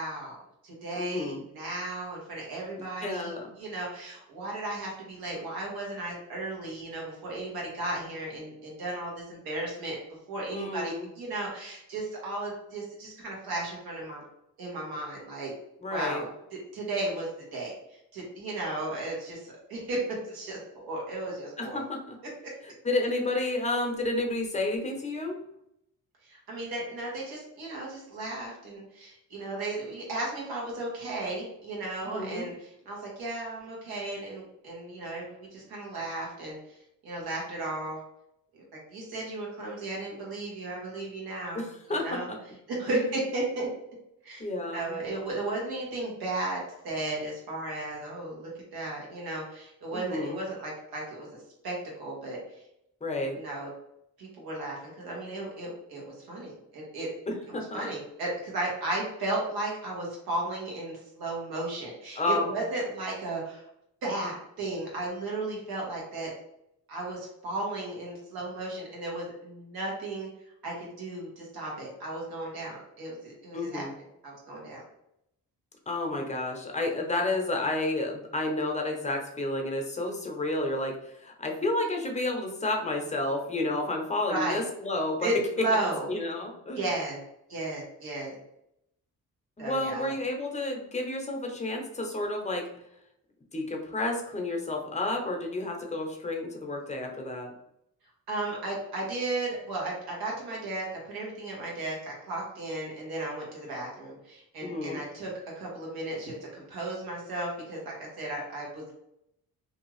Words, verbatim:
Wow, today, Mhm. now, in front of everybody, Yeah. you know, why did I have to be late? Why wasn't I early, you know, before anybody got here and and done all this embarrassment before anybody, Mhm. you know, just all of this just kind of flash in front of my in my mind like, wow, Right. t today was the day. To you know, it's just it was just hor it was just horrible. Did anybody, um did anybody say anything to you? I mean, they no, they just, you know, just laughed and, you know, they y asked me if I was okay, you know, and Mhm. and I was like, "Yeah, I'm okay," and and and, you know, every we just kinda laughed and, you know, laughed it off. It was like, "You said you were clumsy, I didn't believe you, I believe you now," you know? So, Yeah. it wa there wasn't anything bad said as far as, "Oh, look at that," you know? It wasn't it Mhm. wasn't like like it was a spectacle, but Right. you know, people were laughing because I mean, it it it was funny. It it it was funny because I I felt like I was falling in slow motion. It Oh. wasn't like a bad thing. I literally felt like that I was falling in slow motion and there was nothing I could do to stop it. I was going down. It was it was just Mhm. happening. I was going down. Oh my gosh. I uh, that is I I know that exact feeling. It is so surreal. You're like, I feel like I should be able to stop myself, you know, if I'm falling Right. this slow, but I This can't, slow. you know? Yes. Yes. Yes. So Well, were yeah. you able to give yourself a chance to sort of like decompress, clean yourself up, or did you have to go straight into the workday after that? Um, I I did well, I I got to my desk, I put everything at my desk, I clocked in, and then I went to the bathroom. And and Mhm. I took a couple of minutes just to compose myself because like I said, I, I was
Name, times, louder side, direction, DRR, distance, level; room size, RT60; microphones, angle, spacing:
voice 1, 0.0-10.0 10.3-14.2 14.6-15.5 15.9-20.0 20.3-20.6 20.8-21.8 22.4-22.5 26.2-38.0 38.5-38.6 38.9-42.3 42.7-43.7 44.2-44.4 44.7-51.3 51.6-52.6 53.3-53.7 54.2-57.1 57.5-63.7 64.0-66.3 66.9-70.3 70.6-73.9 74.2-74.8 84.3-84.6 85.2-86.1 86.8-87.2 87.5-88.3 89.6-90.2 98.3-105.3 105.6-108.9, right 2 dB, 80° right, -2 dB, 1.2 m, -35 dB
voice 2, 0.9-1.4 3.0-3.5 10.5-11.1 15.8-16.3 21.6-22.2 22.6-25.4 32.0-32.5 41.5-42.4 42.9-43.0 44.4-45.0 49.9-50.4 53.0-53.4 57.3-57.9 62.2-62.5 73.5-73.9 75.9-85.3 85.8-86.8 89.6-92.7 93.5-97.5 104.6-105.0, left 2 dB, 20° left, 2 dB, 0.7 m, -31 dB
2.7 x 2.4 x 3.1 m, 0.80 s
cardioid pair, 80°, 36 cm